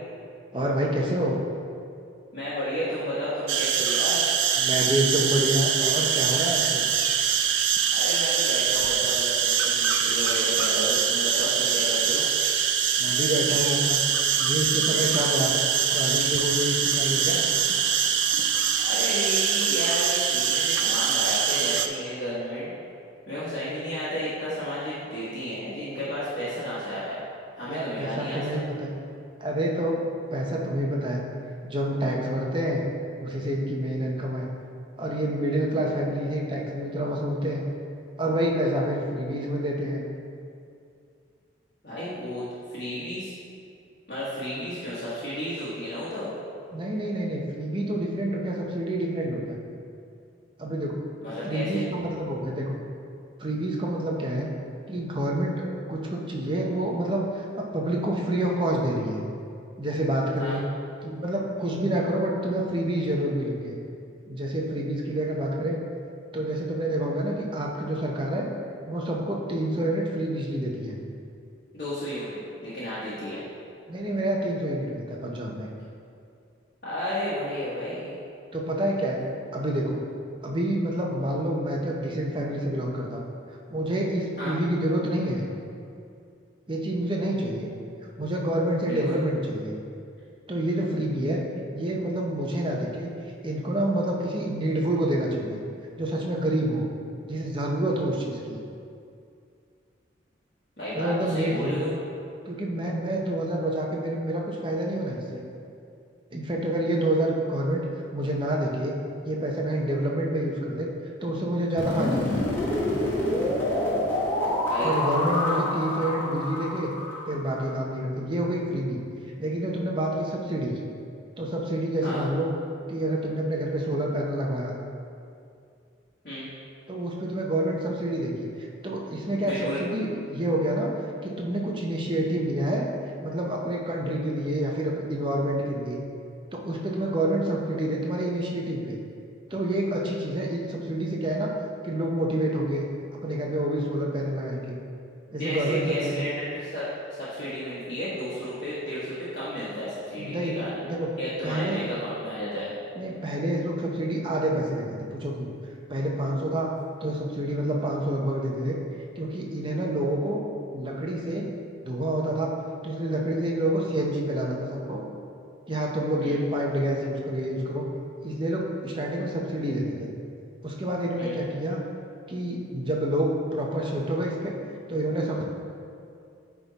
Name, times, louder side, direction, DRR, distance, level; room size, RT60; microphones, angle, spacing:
voice 1, 0.5-1.4 4.6-6.9 13.0-14.0 14.4-15.5 15.9-17.5 27.6-28.9 29.4-30.0 30.3-31.2 31.6-32.8 33.2-34.5 35.0-37.6 38.2-40.0 46.7-49.6 50.6-51.0 51.5-52.8 53.4-54.5 54.9-59.2 59.8-60.6 61.0-63.8 64.3-65.8 66.3-68.5 68.8-71.0 73.9-75.7 78.5-79.2 79.5-80.0 80.4-83.3 83.7-85.5 86.7-87.7 88.2-89.8 90.5-91.4 91.7-93.1 93.4-95.6 96.0-96.9 97.2-98.6 100.9-101.9 102.5-105.4 106.3-107.9 108.1-108.9 109.2-110.9 111.2-112.6 114.8-116.9 117.3-119.0 119.4-120.9 121.4-122.5 122.9-124.8 126.9-130.9 131.2-132.9 133.2-136.0 136.5-139.0 139.5-141.5 141.8-142.8 143.2-144.8 145.3-146.2 150.2-150.6 150.8-151.1 151.4-151.9 153.0-155.5 155.9-156.7 157.0-158.8 159.2-160.4 160.7-161.5 161.8-162.5 162.8-165.0 165.7-167.8 168.2-170.1 170.6-171.8 172.3-174.5 174.9-175.4, right 1 dB, 25° right, -1 dB, 0.8 m, -28 dB
voice 2, 2.3-4.2 7.9-12.3 18.8-22.7 23.3-27.2 27.5-28.4 41.8-42.4 42.7-43.3 44.1-46.3 51.2-51.9 60.4-60.6 71.7-73.4 76.8-78.1 84.4-84.6 88.8-89.2 100.8-101.9 114.7-114.9 122.0-122.2 126.2-126.5 129.4-129.8 145.3-146.9 147.2-150.8 151.2-152.7 166.2-166.4 171.2-171.3, equal, 50° left, -12 dB, 1.6 m, -32 dB
sound 1, 3.5-21.9, right 8 dB, 75° right, 0.4 m, -23 dB
sound 2, 111.8-117.7, left 1 dB, 10° left, 1.0 m, -27 dB
9.6 x 3.6 x 4.1 m, 2.4 s
head